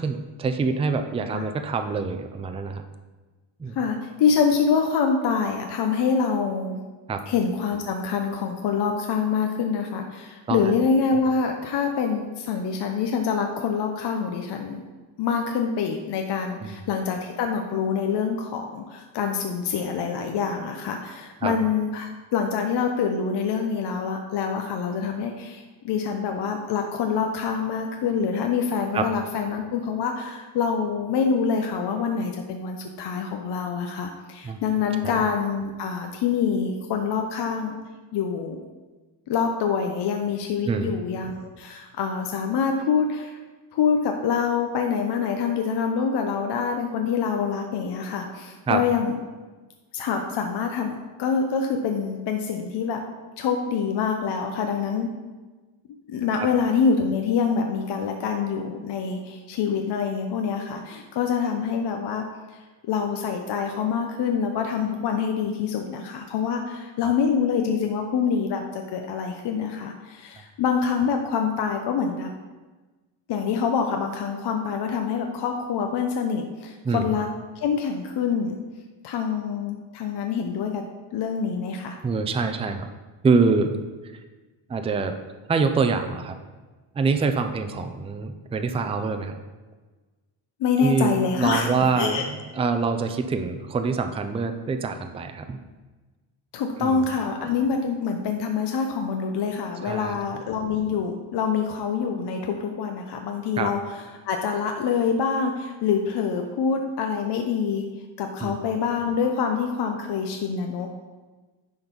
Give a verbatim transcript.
ขึ้น ใช้ชีวิตให้แบบอยากทำอะไรก็ทำเลย ประมาณนั้นน่ะครับ อืม ค่ะ ดิฉันคิดว่าความตายอะทำให้เราครับ เห็นความสำคัญของคนรอบข้างมากขึ้นนะคะ ตห้รือเรองครับ ียกง่าย ๆ ว่า ถ้าเป็นฝั่งดิฉัน ดิฉันจะรักคนรอบข้างของดิฉันมากขึ้นไปอีก ในการ อืม หลังจากที่ตระหนักรู้ในเรื่องของการสูญเสียหลาย ๆ อย่างอะค่ะ ครมััน บ หลังจากที่เราตื่นรู้ในเรื่องนี้แล้ว ล แล้วอะค่ะ เราจะทำให้ดิฉันแบบว่ารักคนรอบข้างมากขึ้น หรือถ้ามีแฟนก็จะรครับ ักแฟนมากขึ้น เพราะว่าเราไม่รู้เลยค่ะว่า วันไหนจะเป็นวันสุดท้ายของเราอะค่ะ อืม ดังนั้นใชก่ าร อ่า ที่มีคนรอบข้างอยู่รอบตัว อย่างเงี้ย ยังมีชีวิตอยู่ อืม ยัง อ่า สามารถพูด พูดกับเรา ไปไหนมาไหน ทำกิจกรรมร่วมกับเราได้ เป็นคนที่เรารัก อย่างเงี้ยค่ะ กคร็ับ ยัง สา สามารถทำ ก็ ก็คือเป็น เป็นสิ่งที่แบบโชคดีมากแล้วค่ะ ดังนั้น ณ ครับ เวลาที่อยู่ตรงนี้ที่ยังแบบมีกันและกันอยู่ในชีวิต อะไรอย่างงี้ พวกเนี้ยค่ะ ก็จะทำให้แบบว่าเราใส่ใจเขามากขึ้น แล้วก็ทำทุกวันให้ดีที่สุดน่ะค่ะ เพราะว่าเราไม่รู้เลยจริง ๆ ว่า พรุ่งนี้แบบจะเกิดอะไรขึ้นน่ะค่ะ ครับ บางครั้งแบบความตายก็เหมือนแบบ อย่างที่เขาบอกค่ะ บางครั้งความตายก็ทำให้แบบครอบครัว เพื่อนสนิท คนรักอืม เข้มแข็งขึ้น ทาง ทางนั้นเห็นด้วยกับเรื่องนี้ไหมคะ? เออ ใช่ ใช่ครับ คือ อาจจะ ถ้ายกตัวอย่างอะครับ อันนี้เคยฟังเพลงของ Twenty Five Hours ไหมครับ? ทไม่แนี่่ใจเลยคร่้ะ องว่า อ่า เราจะคิดถึงคนที่สำคัญเมื่อได้จากกันไปอะครับ ถูกอืม ต้องค่ะ อันนี้มันเหมือนเป็นธรรมชาติของมนุษย์เลยค่ะ ใชเวลา่ เรามีอยู่ เรามีเขาอยู่ในทุก ๆ วันน่ะค่ะ บางทีเราครับ อาจจะละเลยบ้าง หรือเผลอพูดอะไรไม่ดีกับเอขืาไปม บ้าง ด้วยความที่ความเคยชินอะเนาะ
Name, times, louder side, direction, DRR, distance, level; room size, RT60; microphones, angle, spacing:
voice 1, 0.0-2.8 3.6-3.8 7.1-7.2 10.5-10.7 16.6-16.7 21.4-21.5 28.9-29.1 34.4-34.6 35.0-35.2 40.7-40.9 48.7-48.8 76.8-77.1 82.0-82.9 83.2-83.8 84.1-84.2 84.7-85.1 85.5-86.4 87.0-89.3 90.8-95.6 96.8-97.1 99.9-100.2 103.6-103.7 108.4-108.6, right 4 dB, 15° right, 7 dB, 0.4 m, -25 dB
voice 2, 3.8-6.8 7.3-14.8 15.2-37.8 38.1-38.6 39.3-43.4 43.7-49.1 49.9-53.0 53.4-55.1 56.1-62.2 62.5-72.3 73.3-77.3 77.6-78.6 79.0-80.8 81.1-82.0 90.6-91.7 92.0-92.3 92.6-92.7 96.5-104.0 104.2-107.8 108.2-110.9, left 6 dB, 60° left, 4 dB, 0.8 m, -26 dB
10.5 x 4.0 x 5.3 m, 1.3 s
cardioid pair, 140°, 47 cm